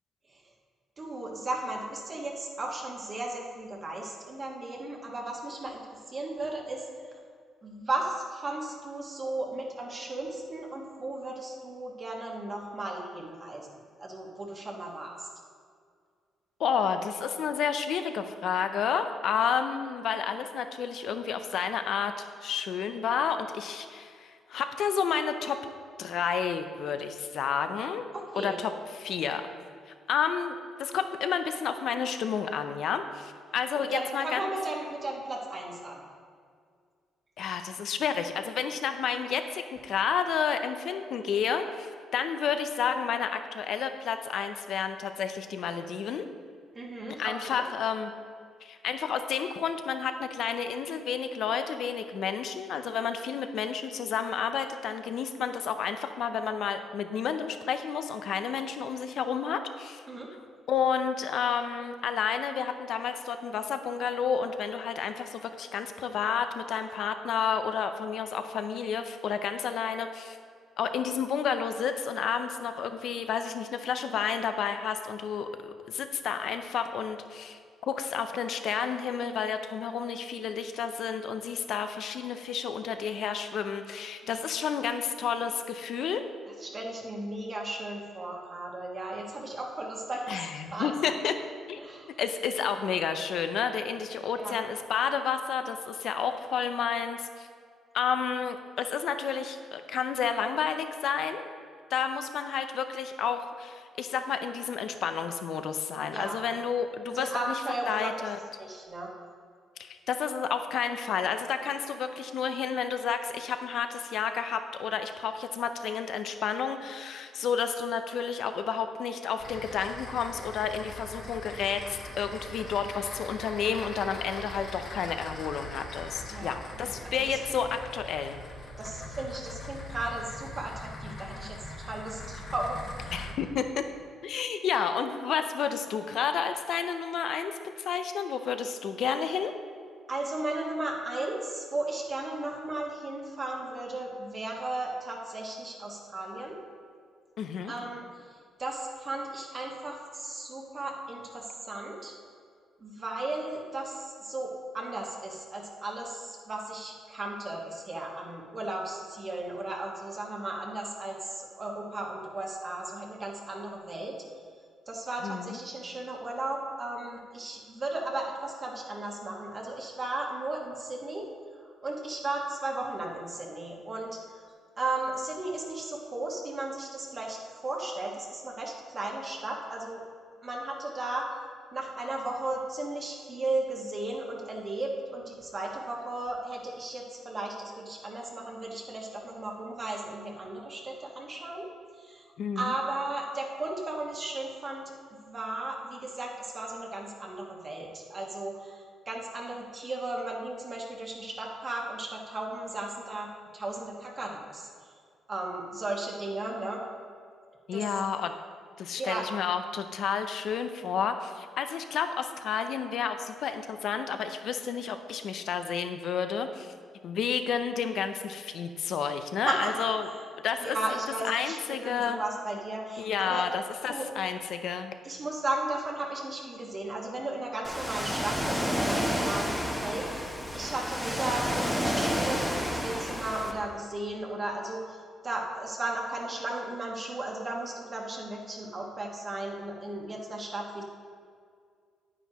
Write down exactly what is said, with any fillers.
Du, sag mal, du bist ja jetzt auch schon sehr, sehr viel gereist in deinem Leben, aber was mich mal interessieren würde, ist, was fandst du so mit am schönsten und wo würdest du gerne nochmal hinreisen? Also, wo du schon mal warst. Boah, das ist eine sehr schwierige Frage, ähm, weil alles natürlich irgendwie auf seine Art schön war und ich habe da so meine Top drei, würde ich sagen, oder Okay. Top vier. Ähm, das kommt immer ein bisschen auf meine Stimmung an, ja? Also Gut, dann jetzt mal fang mal mit ganz deinem, mit deinem Platz eins an. Ja, das ist schwierig. Also wenn ich nach meinem jetzigen gerade Empfinden gehe, dann würde ich sagen, meine aktuelle Platz eins wären tatsächlich die Malediven. Mhm, Einfach, okay. ähm, einfach aus dem Grund, man hat eine kleine Insel, wenig Leute, wenig Menschen. Also wenn man viel mit Menschen zusammenarbeitet, dann genießt man das auch einfach mal, wenn man mal mit niemandem sprechen muss und keine Menschen um sich herum hat. Mhm. Und ähm, alleine, wir hatten damals dort ein Wasserbungalow und wenn du halt einfach so wirklich ganz privat mit deinem Partner oder von mir aus auch Familie f- oder ganz alleine auch in diesem Bungalow sitzt und abends noch irgendwie, weiß ich nicht, eine Flasche Wein dabei hast und du äh, sitzt da einfach und guckst auf den Sternenhimmel, weil ja drumherum nicht viele Lichter sind und siehst da verschiedene Fische unter dir her schwimmen. Das ist schon ein ganz tolles Gefühl. Das stelle ich mir mega schön vor gerade. Ja, jetzt habe ich auch voll Lust, dahin zu fahren. Es ist auch mega schön, ne? Der Indische Ozean Ja. ist Badewasser, das ist ja auch voll meins. Ähm, es ist natürlich, kann sehr langweilig sein. Da muss man halt wirklich auch, ich sag mal, in diesem Entspannungsmodus sein. Also Ja. wenn du, du So wirst auch nicht Abenteuerurlaub ist verleitet. es nicht, ne? Das ist es auf keinen Fall. Also da kannst du wirklich nur hin, wenn du sagst, ich habe ein hartes Jahr gehabt oder ich brauche jetzt mal dringend Entspannung, so dass du natürlich auch überhaupt nicht auf den Gedanken kommst oder in die Versuchung gerätst, irgendwie dort was zu unternehmen und dann am Ende halt doch keine Erholung hattest. Ja, Ja. das Also wäre jetzt so das, aktuell. das finde ich, das klingt gerade super attraktiv. Da hätte ich jetzt total Lust drauf. Ja, und was würdest du gerade als deine Nummer eins bezeichnen? Wo würdest du gerne hin? Also meine Nummer eins, wo ich gerne nochmal hinfahren würde, wäre tatsächlich Australien. Mhm. Ähm, Das fand ich einfach super interessant, weil das so anders ist als alles, was ich kannte bisher an Urlaubszielen oder also sagen wir mal anders als Europa und U S A, so halt eine ganz andere Welt. Das war Mhm. tatsächlich ein schöner Urlaub. Ähm, ich würde aber etwas, glaube ich, anders machen. Also ich war nur in Sydney und ich war zwei Wochen lang in Sydney. Und ähm, Sydney ist nicht so groß, wie man sich das vielleicht vorstellt. Es ist eine recht kleine Stadt. Also man hatte da nach einer Woche ziemlich viel gesehen und erlebt. Und die zweite Woche hätte ich jetzt vielleicht, das würde ich anders machen, würde ich vielleicht doch nochmal rumreisen und mir andere Städte anschauen. Mhm. Aber der Grund, warum ich es schön fand, war, wie gesagt, es war so eine ganz andere Welt. Also ganz andere Tiere. Man ging zum Beispiel durch den Stadtpark und statt Tauben saßen da tausende Kakadus. Ähm, solche Dinge, ne? Das, Ja, und das stelle ich ja, mir auch total schön vor. Also ich glaube, Australien wäre auch super interessant, aber ich wüsste nicht, ob ich mich da sehen würde, wegen dem ganzen Viehzeug, ne? Also das ist ja, ich das weiß, ich fühle Einzige, sowas bei dir. Aber ja, das ist das du, Einzige. ich muss sagen, davon habe ich nicht viel gesehen. Also wenn du in einer ganz normalen Stadt bist oder in einem normalen Hotel, ich hatte weder irgendwelche Schuhe im Hotelzimmer oder gesehen oder also da, es waren auch keine Schlangen in meinem Schuh. Also da musst du, glaube ich, schon wirklich im Outback sein, in, in jetzt einer Stadt wie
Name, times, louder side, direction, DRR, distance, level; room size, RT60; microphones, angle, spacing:
voice 1, 1.0-5.8 6.1-6.8 7.6-15.3 28.1-28.6 33.7-36.0 46.7-47.6 60.1-60.3 84.2-84.3 86.6-91.0 91.8-92.1 94.3-94.6 106.1-106.4 107.1-108.2 108.6-109.1 126.3-127.6 128.8-133.1 140.1-146.6 147.7-148.0 148.6-152.1 152.8-164.2 164.9-171.3 171.6-174.2 174.8-177.4 177.6-180.0 180.4-181.3 181.7-191.7 192.0-192.3 192.5-194.8 195.2-203.3 203.5-204.7 205.3-206.8 207.7-207.9 208.9-209.2 219.4-219.8 220.6-223.4 223.9-224.1 225.0-230.1 230.5-235.0 235.2-240.8, right 2 dB, 35° right, -1 dB, 1.7 m, -35 dB
voice 2, 16.6-25.6 26.0-28.1 28.3-29.5 30.1-34.4 37.4-46.3 47.1-48.1 48.6-60.0 60.7-70.4 70.8-75.5 75.9-77.6 77.9-86.3 90.3-91.3 91.7-91.8 92.2-97.5 97.9-101.4 101.9-107.6 107.9-108.4 109.8-128.4 133.1-133.9 134.2-139.5 147.4-147.7 165.2-165.6 192.4-192.7 207.7-208.3 208.8-216.7 217.0-220.1 220.4-220.8 221.2-222.2 223.0-224.9, left 7 dB, 70° left, 9 dB, 0.6 m, -31 dB
sound 1, 119.4-133.3, left 1 dB, 55° left, 1.6 m, -42 dB
Ocean, 227.6-233.5, equal, ahead, 1.0 m, -30 dB
9.7 x 9.2 x 3.0 m, 2.1 s
cardioid pair, 90°, 0 cm